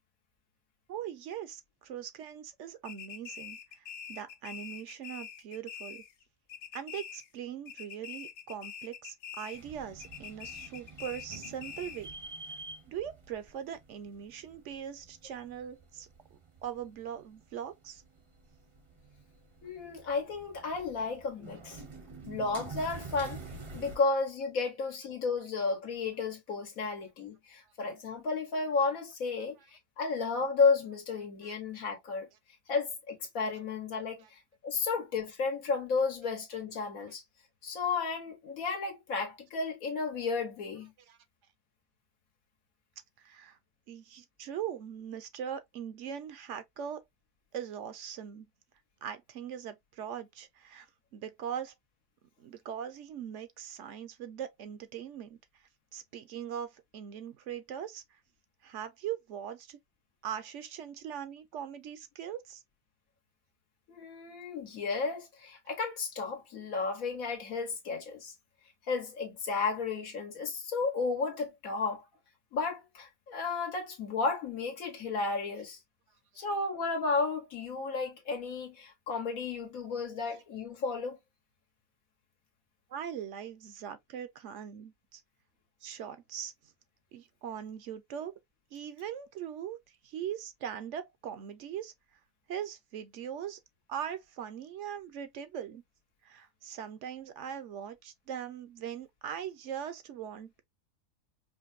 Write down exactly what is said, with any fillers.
Oh yes, Cruskins is amazing. The animation are beautiful and they explain really complex ideas in a super simple way. Do you prefer the animation based channels over blo- vlogs? Hmm, I think I like a mix. Vlogs are fun because you get to see those uh, creators' personality. For example, if I want to say, I love those mister Indian hacker. His experiments are like so different from those Western channels. So, and they are like practical in a weird way. Y- True, mister Indian Hacker is awesome. I think his approach because because he makes science with the entertainment. Speaking of Indian creators, have you watched Ashish Chanchalani comedy skills? Mm, yes, I can't stop laughing at his sketches. His exaggerations is so over the top, but uh, that's what makes it hilarious. So, what about you? Like any comedy YouTubers that you follow? I like Zakir Khan shorts y- on YouTube. Even through his stand-up comedies, his videos are funny and relatable. Sometimes I watch them when I just want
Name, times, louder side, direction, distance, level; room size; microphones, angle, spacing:
voice 1, 0.9-6.0 6.7-12.1 12.9-16.1 16.6-18.0 31.4-31.6 34.2-34.3 41.1-41.2 43.2-43.6 43.9-47.0 47.5-48.5 49.0-50.9 51.1-51.7 52.4-55.4 55.9-58.0 58.6-59.8 60.2-62.6 80.3-80.4 82.9-85.2 85.8-86.5 87.1-88.4 88.7-89.8 90.0-91.9 92.5-93.6 93.9-95.8 96.2-100.6, right 9 dB, 65° right, 0.9 m, -41 dB
sound 1, 2.8-6.2 6.5-7.4 7.7-9.7 10.0-12.1, left 8 dB, 65° left, 0.8 m, -45 dB
sound 2, 9.5-24.0, right 3 dB, 30° right, 0.6 m, -48 dB
voice 2, 19.6-21.8 22.2-23.4 23.7-32.3 32.7-37.2 37.6-40.9 63.9-68.3 68.9-72.0 72.5-75.8 76.3-81.2, left 4 dB, 85° left, 1.7 m, -33 dB
5.1 x 2.2 x 2.5 m
omnidirectional pair, 1.4 m